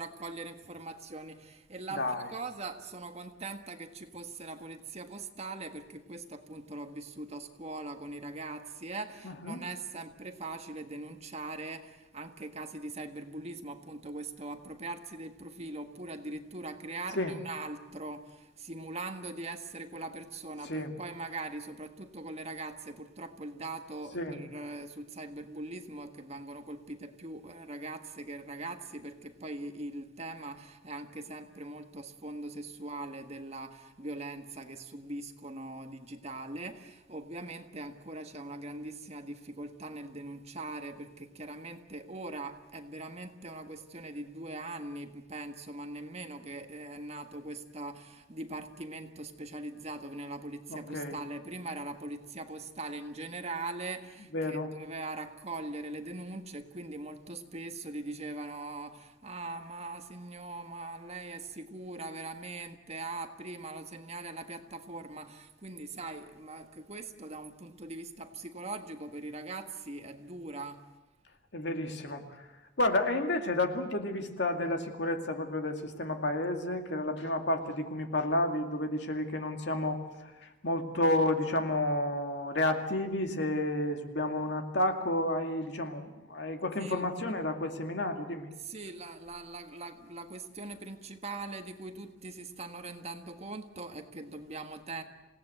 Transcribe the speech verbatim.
raccogliere informazioni. E l'altra Dai. cosa, sono contenta che ci fosse la polizia postale, perché questo appunto l'ho vissuto a scuola con i ragazzi, eh? uh-huh. non è sempre facile denunciare anche casi di cyberbullismo, appunto questo appropriarsi del profilo oppure addirittura crearne sì. un altro simulando di essere quella persona, sì. per poi magari, soprattutto con le ragazze, purtroppo il dato sì. per, sul cyberbullismo è che vengono colpite più ragazze che ragazzi, perché poi il tema è anche sempre molto a sfondo sessuale della violenza che subiscono digitale. Ovviamente ancora c'è una grandissima difficoltà nel denunciare, perché chiaramente ora è veramente una questione di due anni, penso, ma nemmeno, che è nato questo dipartimento specializzato nella polizia okay. postale. Prima era la polizia postale in generale Vero. che doveva raccogliere le denunce, e quindi molto spesso ti dicevano: ah, ma signor, ma lei è sicura veramente? Ah, prima lo segnali alla piattaforma. Quindi sai, ma anche questo da un punto di vista psicologico per i ragazzi è dura. È verissimo. Guarda, e invece dal punto di vista della sicurezza proprio del sistema paese, che era la prima parte di cui mi parlavi, dove dicevi che non siamo molto, diciamo, reattivi se subiamo un attacco, hai, diciamo, hai qualche sì. informazione da quel seminario? Dimmi. Sì, la, la, la, la, la questione principale di cui tutti si stanno rendendo conto è che dobbiamo tendere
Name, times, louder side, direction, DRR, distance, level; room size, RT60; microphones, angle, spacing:
voice 1, 0.0-70.8 86.7-87.1 88.6-95.0, right 2 dB, 35° right, 6 dB, 1.6 m, -41 dB
voice 2, 1.9-2.3 9.2-9.6 17.2-17.3 20.6-20.9 24.1-24.4 50.7-51.2 54.3-54.7 71.5-72.5 72.8-88.5, left 1 dB, 60° left, 5 dB, 2.3 m, -31 dB
27.5 x 17.5 x 8.0 m, 1.1 s
head